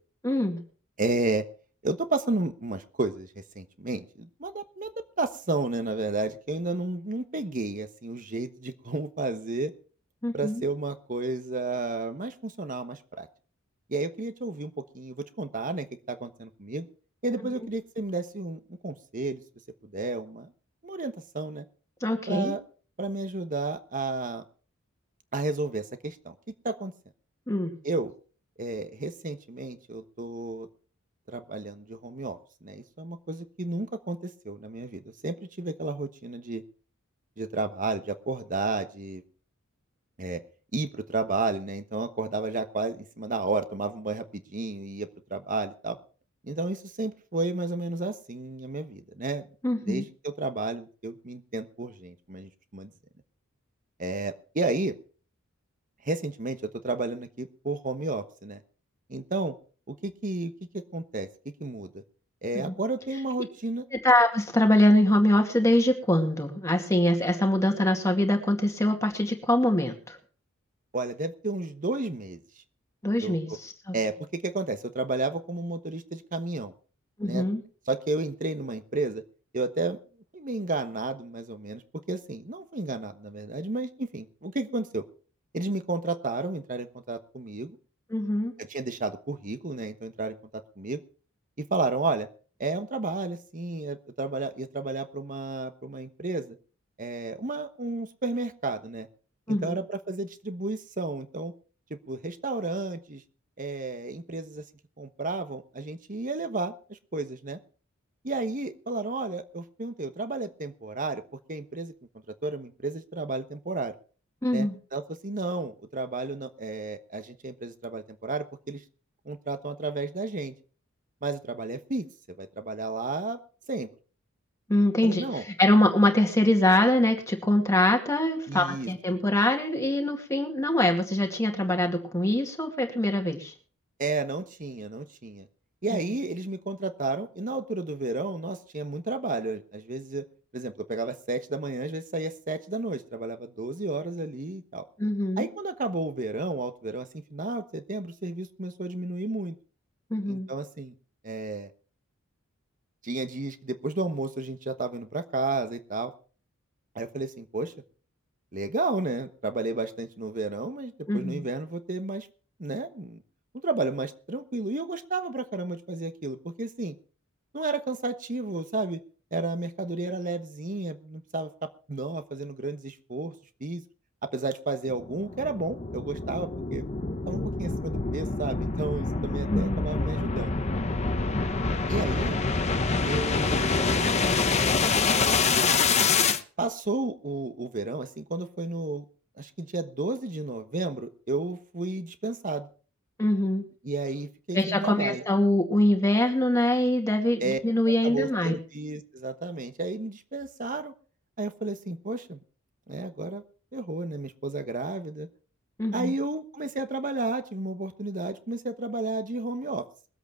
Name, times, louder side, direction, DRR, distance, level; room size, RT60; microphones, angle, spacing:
voice 1, 0.2-0.6 10.2-10.6 22.0-22.5 27.5-27.7 49.6-50.0 62.5-62.7 64.0-70.2 73.0-74.0 77.2-77.6 88.1-88.5 99.5-99.8 114.4-114.8 124.7-133.5 135.9-136.0 145.0-145.5 150.1-150.5 161.1-161.4 179.5-179.9 193.2-193.6 194.5-198.5 205.8-206.1, left 1 dB, 15° left, 4 dB, 2.2 m, -24 dB
voice 2, 1.0-1.4 1.8-3.3 3.5-4.9 5.2-9.7 10.3-13.3 13.9-16.9 17.2-19.4 19.8-20.5 20.8-21.6 22.3-22.6 23.0-24.4 25.3-26.3 26.6-26.9 27.8-28.1 28.6-30.7 31.3-32.4 32.6-36.6 37.4-39.2 40.2-40.4 40.7-46.0 46.4-49.5 49.9-52.9 54.0-54.9 56.0-58.6 59.1-59.5 59.9-60.5 60.9-61.3 61.6-62.0 62.4-63.9 70.9-72.4 73.2-73.6 73.9-76.7 77.2-77.4 77.9-79.2 79.5-80.0 80.3-81.8 82.1-85.0 85.5-87.8 88.6-91.0 91.6-92.3 92.6-96.6 97.0-99.1 99.5-101.5 101.9-103.2 103.6-104.6 105.0-107.6 108.2-111.9 112.4-113.9 114.5-118.8 119.2-120.5 121.2-123.4 123.7-123.9 125.0-125.4 128.5-128.9 134.0-135.5 135.8-140.2 140.5-144.8 145.4-149.6 150.3-150.9 151.2-151.7 153.0-156.1 156.9-157.7 158.5-162.3 162.6-163.2 163.6-166.9 167.5-169.0 169.3-173.3 173.6-173.8 174.2-176.8 177.3-180.5 181.9-182.4 183.0-184.2 184.9-185.5 186.6-189.0 189.4-192.7 193.8-195.2 197.4-197.6 198.0-200.9 201.4-202.4 202.9-203.4 203.7-205.3 205.9-209.9, right 3 dB, 40° right, 10 dB, 1.2 m, -32 dB
sound 1, 174.9-186.4, left 4 dB, 30° left, 0.9 m, -26 dB
22.0 x 8.1 x 4.5 m, 0.39 s
head